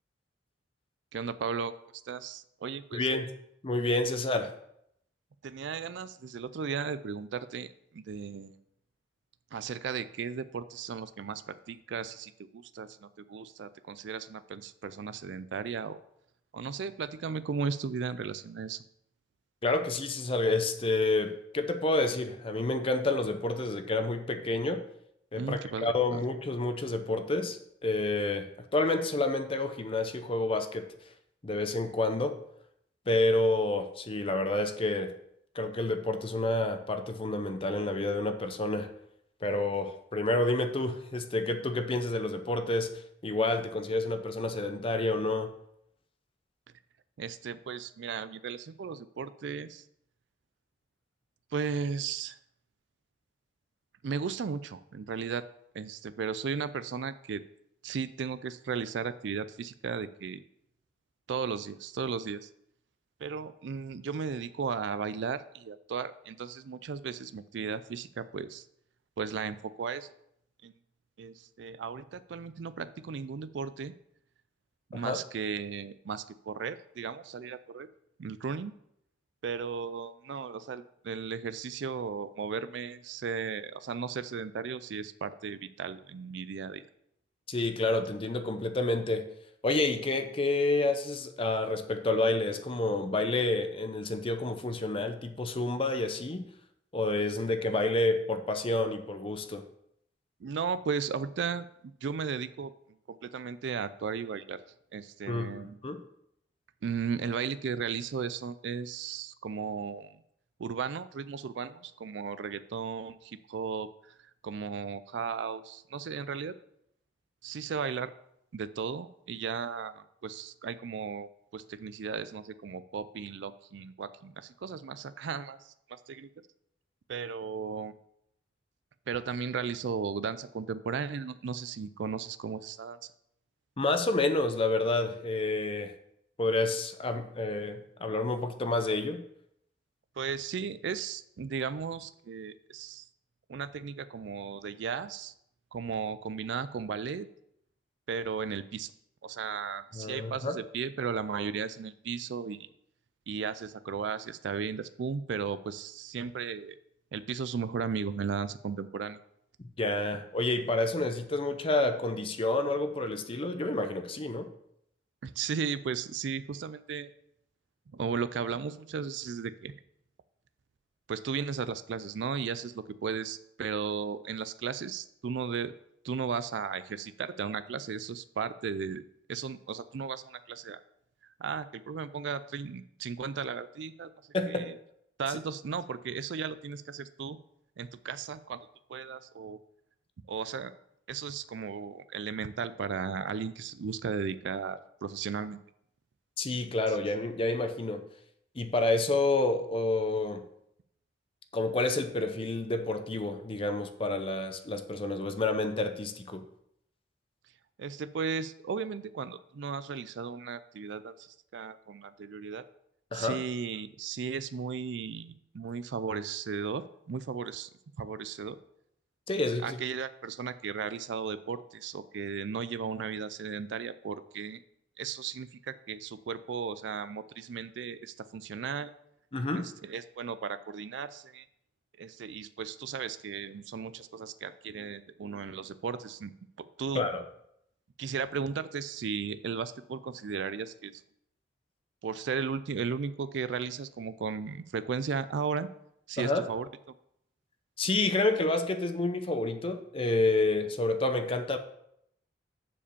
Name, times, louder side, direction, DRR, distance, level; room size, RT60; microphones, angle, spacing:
voice 1, 1.1-1.7 2.0-3.1 5.4-8.6 9.5-16.0 16.5-18.8 25.4-26.2 47.2-49.8 51.5-52.4 54.0-55.4 55.7-57.4 57.8-60.4 61.3-62.5 63.2-68.7 69.2-70.1 70.6-70.7 71.2-73.9 74.9-77.9 78.2-78.7 79.4-86.9 100.4-101.7 102.0-102.7 103.1-104.6 104.9-105.8 106.8-110.2 110.6-114.1 114.4-116.5 117.4-118.1 118.5-126.3 127.1-127.9 129.1-133.0 140.2-143.0 143.5-145.3 145.7-147.3 148.1-148.9 149.2-152.7 153.3-156.8 157.1-159.2 165.2-167.1 167.9-169.7 171.1-175.7 176.0-179.0 179.3-180.8 181.4-184.8 185.2-187.4 187.8-189.6 190.3-190.7 191.1-195.6 196.9-197.0 207.8-212.6 213.1-217.7 218.0-218.6 219.6-224.6 225.0-228.9 229.5-231.5 232.0-237.1 238.0-241.0 242.0-245.7 246.1-246.7, right 6 dB, 75° right, 14 dB, 0.4 m, -35 dB
voice 2, 2.9-3.3 3.6-4.5 19.6-24.8 25.3-30.9 31.4-32.4 33.1-35.1 35.5-38.9 39.4-45.5 74.9-75.2 87.5-89.2 89.6-96.5 96.9-99.6 105.3-106.0 133.8-135.9 136.4-139.2 149.9-150.6 159.6-164.5 184.3-184.7 196.4-198.0 198.6-200.4 201.5-206.5 213.1-213.4 219.3-219.8 229.3-229.7 236.9-237.2 246.2-246.5 247.8-251.6, left 2 dB, 30° left, 8 dB, 0.6 m, -29 dB
7.2 x 4.9 x 6.8 m, 0.74 s
head